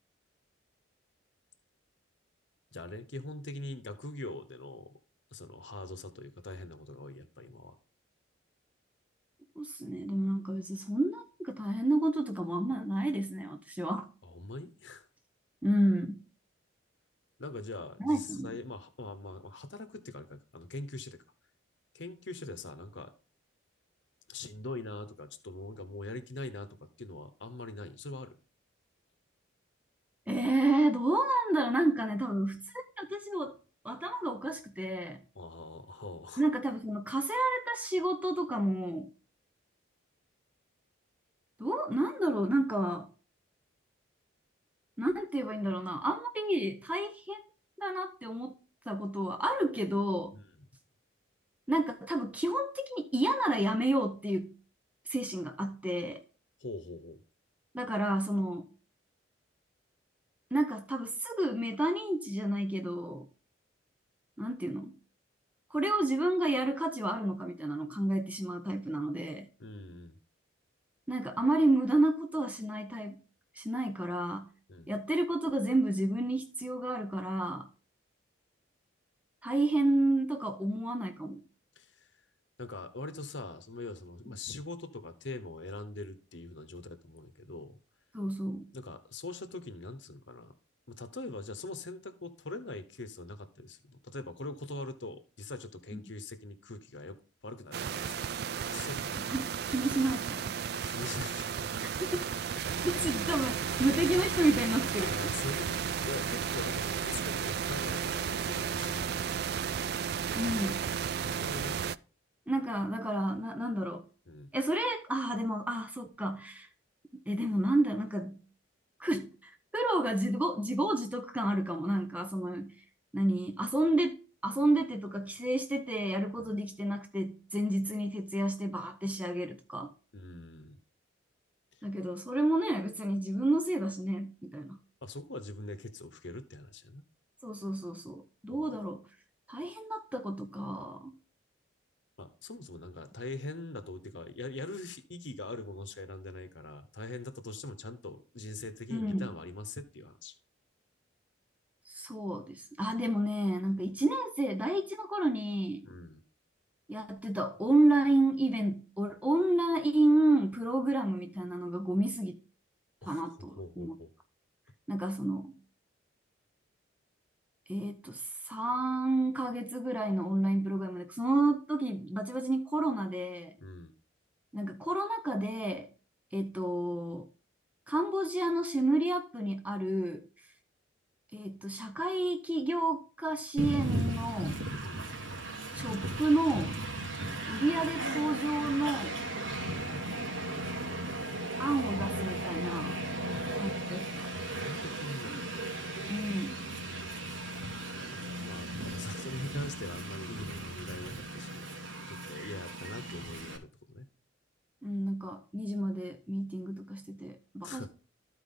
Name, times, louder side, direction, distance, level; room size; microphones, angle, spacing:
voice 1, 2.7-4.9 5.3-7.8 14.2-15.1 17.4-21.2 21.9-23.1 24.3-28.4 35.3-36.4 50.3-50.5 56.6-57.2 69.6-70.2 74.7-74.9 81.8-82.1 82.6-87.8 88.7-90.5 90.9-97.2 97.4-98.2 98.7-99.3 100.7-101.8 102.8-102.9 103.5-104.3 105.0-109.2 111.2-111.8 114.3-114.5 126.4-126.6 130.1-130.8 131.7-131.8 135.0-137.0 138.5-138.8 142.2-150.3 155.8-156.2 163.0-164.1 173.6-173.9 184.8-185.0 193.2-193.7 194.3-195.5 197.6-201.7 202.1-204.1 207.6-207.9, left 2 dB, 60° left, 1.0 m, -43 dB
voice 2, 9.6-14.1 15.6-16.2 18.0-18.5 30.3-33.5 33.8-35.2 36.4-39.1 41.6-43.1 45.0-47.4 47.8-48.5 48.9-50.3 51.7-54.5 55.1-56.2 57.7-58.7 60.5-63.3 64.4-64.9 65.7-69.5 71.1-73.2 73.5-74.5 74.9-77.7 79.4-81.4 88.1-88.7 95.9-96.0 99.1-100.6 102.8-105.1 110.3-110.9 112.5-114.0 114.5-116.7 117.3-118.4 119.0-122.8 123.1-124.1 124.4-129.9 131.8-134.8 137.4-139.1 139.5-141.1 148.9-149.3 151.9-155.9 156.9-162.4 163.1-163.9 164.9-165.6 167.7-173.6 174.5-175.9 176.3-177.3 177.9-180.2 181.3-184.6 185.7-186.8 187.5-189.2 191.6-193.0 193.5-194.3 196.1-196.6 204.8-207.9, right 1 dB, 5° right, 0.6 m, -30 dB
sound 1, 97.7-112.0, right 7 dB, 50° right, 0.3 m, -34 dB
Train, 183.6-203.6, right 1 dB, 75° right, 1.7 m, -36 dB
13.5 x 4.7 x 3.8 m
head